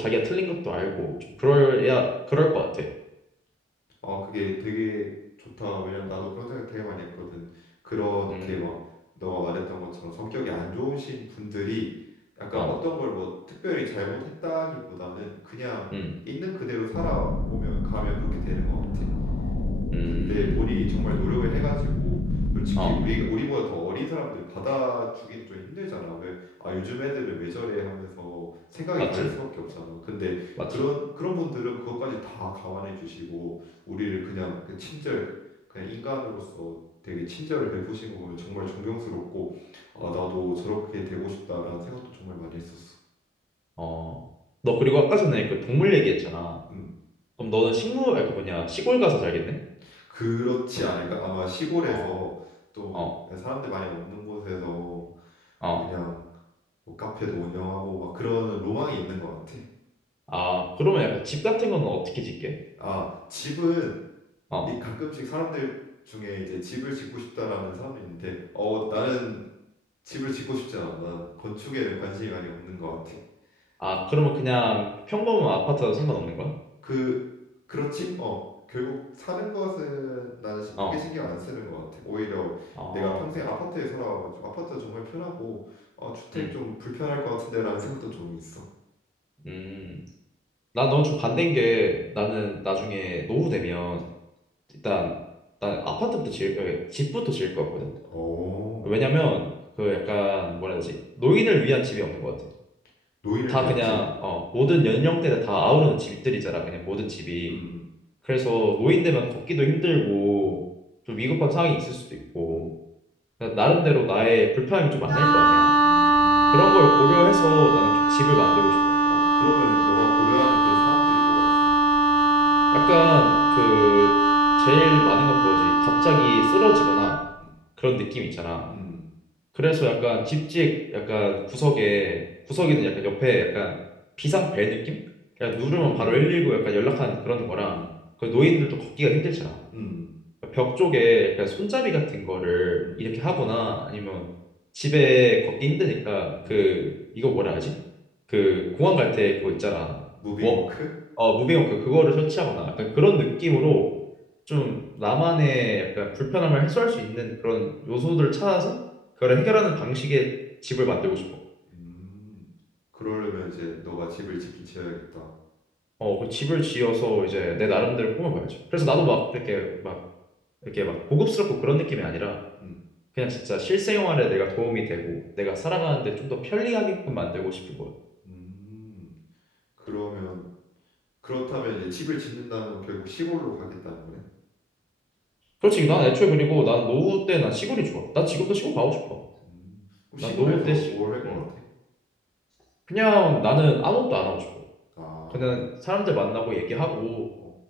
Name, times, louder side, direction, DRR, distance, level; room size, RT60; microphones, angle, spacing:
voice 1, 0.0-2.9 8.3-8.5 12.5-12.7 15.9-16.1 19.9-20.5 22.8-22.9 29.0-29.3 30.6-30.7 43.8-44.2 44.6-46.6 47.4-49.6 51.9-52.1 52.9-53.1 55.6-55.8 60.3-62.6 64.5-64.7 73.8-76.6 80.8-80.9 82.8-83.2 86.3-86.5 89.4-90.0 90.7-94.0 94.8-95.1 95.6-97.9 98.8-99.5 99.8-102.4 103.5-107.5 108.2-110.6 111.1-112.7 113.4-115.7 116.5-119.0 122.7-124.1 124.6-127.2 127.8-128.7 129.6-132.2 132.5-133.8 134.2-135.0 135.4-137.8 138.2-139.6 140.5-144.2 144.7-147.8 148.3-150.0 150.4-150.5 151.2-153.9 154.5-158.8 159.2-160.3 160.6-161.2 166.0-170.0 170.6-172.4 173.2-177.9 185.6-189.2 190.2-190.8 191.3-191.4 192.9-194.4 195.3-197.3, equal, ahead, -2 dB, 0.5 m, -23 dB
voice 2, 4.0-5.1 5.4-7.5 7.8-8.7 9.2-11.9 12.4-13.3 13.6-15.9 16.2-19.1 20.0-22.2 22.5-26.3 26.6-28.5 28.7-35.2 35.7-36.8 37.0-42.9 46.7-46.9 49.8-52.3 52.7-55.1 55.8-56.2 57.0-59.6 62.8-63.0 63.3-63.9 64.8-65.7 66.1-69.4 70.0-73.2 76.8-77.2 77.7-78.4 78.7-88.6 89.9-90.1 92.1-92.2 98.1-98.9 103.2-104.0 107.5-107.8 110.4-110.6 112.5-112.7 115.8-116.5 119.1-121.5 127.4-127.5 128.7-129.1 135.8-136.2 137.6-137.9 139.7-140.1 142.8-143.0 146.4-146.6 150.2-150.9 152.9-153.0 161.7-162.5 162.9-165.3 172.6-172.8 178.2-179.2 179.8-180.5 181.2-184.2 189.4-189.8 190.1-191.4 195.0-195.6 197.4-197.5, left 2 dB, 55° left, -2 dB, 0.8 m, -31 dB
sound 1, 16.9-23.3, left 2 dB, 75° left, 0.3 m, -26 dB
Wind instrument woodwind instrument, 115.1-127.2, right 2 dB, 55° right, 0.4 m, -19 dB
2.6 x 2.6 x 3.4 m, 0.85 s
head